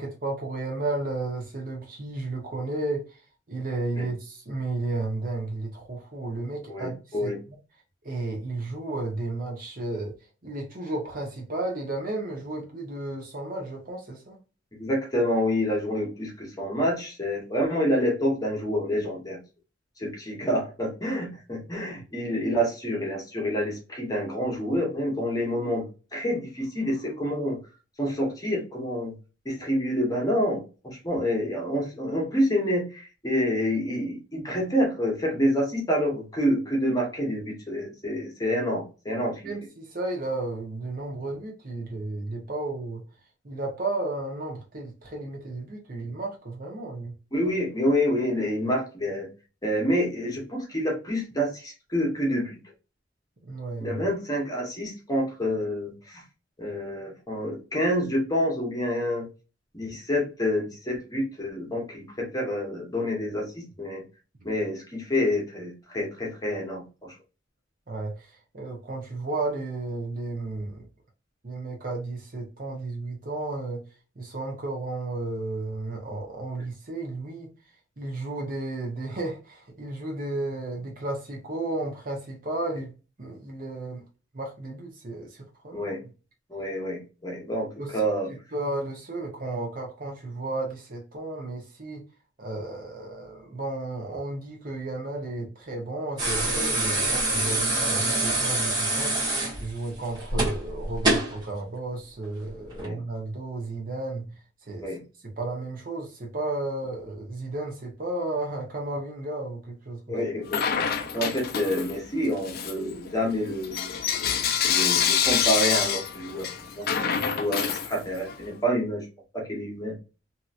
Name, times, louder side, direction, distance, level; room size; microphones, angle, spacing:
voice 1, 0.0-3.2 3.5-7.3 8.0-10.1 10.4-14.4 39.4-43.0 43.4-47.1 53.4-54.1 67.9-70.9 71.4-73.8 74.1-77.5 78.0-82.9 83.2-84.0 84.3-85.9 87.8-92.0 92.4-104.3 104.6-110.0, right 2 dB, 45° right, 1.0 m, -33 dB
voice 2, 6.7-7.4 14.7-19.4 20.0-27.6 28.0-29.1 29.4-39.4 47.3-49.3 49.6-52.6 53.8-56.2 56.6-59.3 59.7-64.0 64.4-67.1 85.7-86.0 86.5-88.3 102.8-103.0 104.8-105.0 110.1-110.9 111.1-114.0 114.7-116.5 116.8-119.1 119.3-119.9, equal, 20° left, 1.0 m, -28 dB
sound 1, 96.2-101.4 102.7-102.9, right 2 dB, 25° right, 1.2 m, -25 dB
Bell / Coin (dropping), 110.5-112.0 112.4-118.4, left 7 dB, 50° left, 0.4 m, -27 dB
2.9 x 2.8 x 2.4 m
head